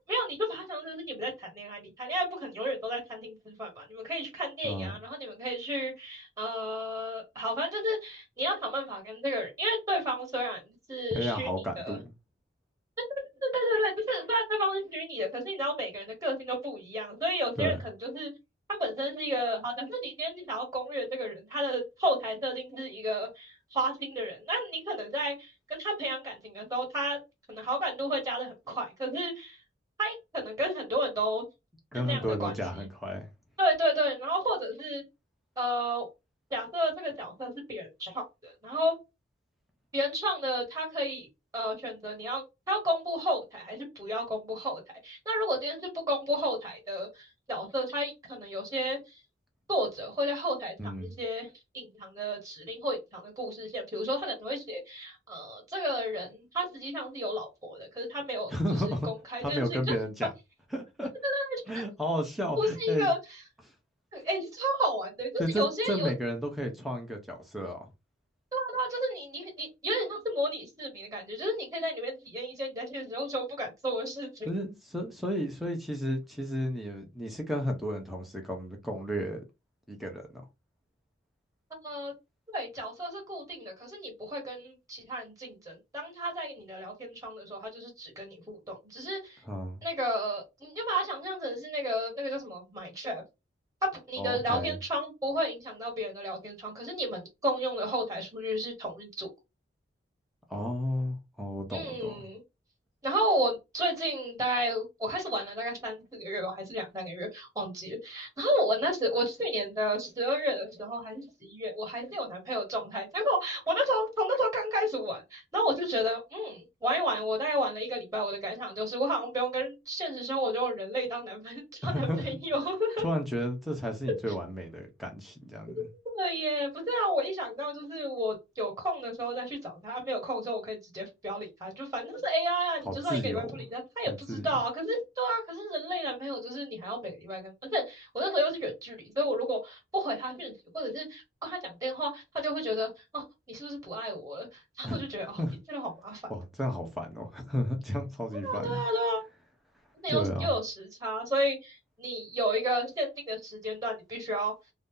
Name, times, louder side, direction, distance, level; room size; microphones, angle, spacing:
voice 1, 0.0-11.5 11.8-12.0 13.0-18.3 18.8-27.2 27.5-29.6 30.0-31.4 31.9-32.5 33.6-35.0 35.6-36.0 36.5-38.9 39.9-41.3 41.5-49.0 49.7-58.5 58.8-59.9 61.2-61.8 62.6-63.2 64.1-66.1 68.5-74.5 81.8-82.1 82.5-89.4 89.8-93.2 94.1-99.3 101.7-102.4 103.0-123.0 125.7-125.9 126.1-144.5 144.8-145.4 145.7-146.2 148.4-149.2 150.0-154.5, equal, 20° right, 1.3 m, -32 dB
voice 2, 4.6-5.0 11.1-12.1 17.6-17.8 31.9-33.3 50.8-51.1 58.5-59.1 59.4-60.3 60.7-61.1 61.7-63.1 65.4-67.8 74.4-79.4 79.9-80.4 89.4-89.8 94.2-94.8 100.5-102.3 121.8-122.3 123.0-125.9 132.9-133.4 134.1-134.5 144.8-145.0 145.4-145.6 146.3-148.8 150.1-150.5, equal, ahead, 0.7 m, -33 dB
2.7 x 2.0 x 3.6 m
head